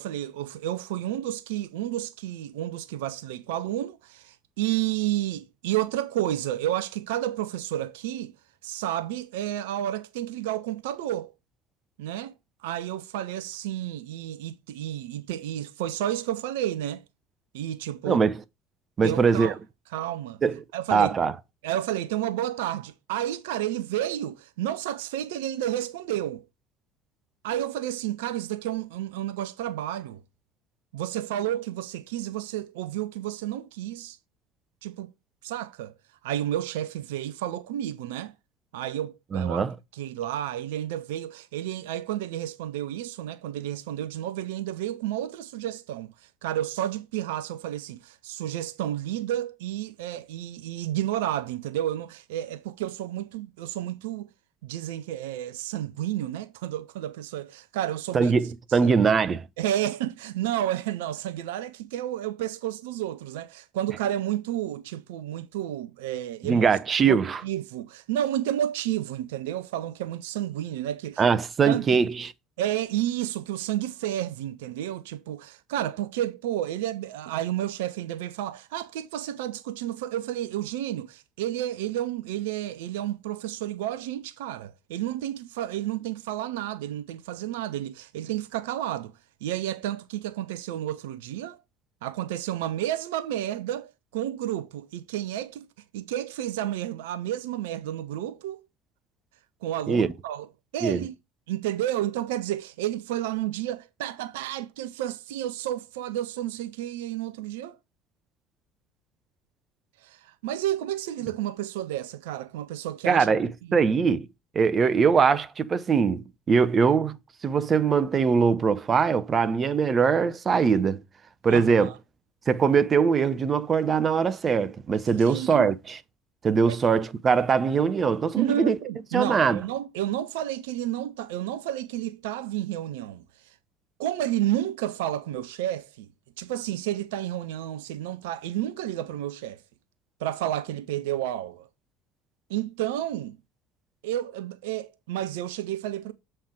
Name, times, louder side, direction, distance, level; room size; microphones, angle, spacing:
voice 1, 0.0-8.3 8.6-11.3 12.0-12.3 12.6-17.0 17.5-18.2 19.0-19.6 19.9-20.4 20.7-21.1 21.6-26.4 27.4-30.2 30.9-34.2 34.8-35.1 35.4-35.9 36.2-38.3 38.7-39.6 39.9-54.3 54.6-58.3 58.7-58.9 59.6-66.7 67.0-71.2 71.6-72.0 72.6-89.1 89.4-91.6 92.0-95.7 95.9-98.6 99.6-100.5 100.7-101.1 101.5-107.8 110.0-113.3 113.7-113.8 121.5-122.0 125.2-125.7 126.7-126.8 128.3-133.5 134.0-136.1 136.4-139.6 140.2-141.7 142.5-143.4 144.0-146.1, right 12 dB, 70° right, 0.5 m, -31 dB
voice 2, 18.1-18.4 19.0-19.5 20.4-20.6 20.9-21.3 39.3-39.7 58.1-59.4 66.4-67.4 71.2-72.3 99.9-100.1 100.8-101.0 113.1-114.3 114.5-117.2 117.4-121.0 121.4-121.9 122.5-126.0 126.4-128.8 129.1-129.6, right 6 dB, 35° right, 0.7 m, -22 dB
7.3 x 4.4 x 4.8 m
figure-of-eight pair, 60°, 0 cm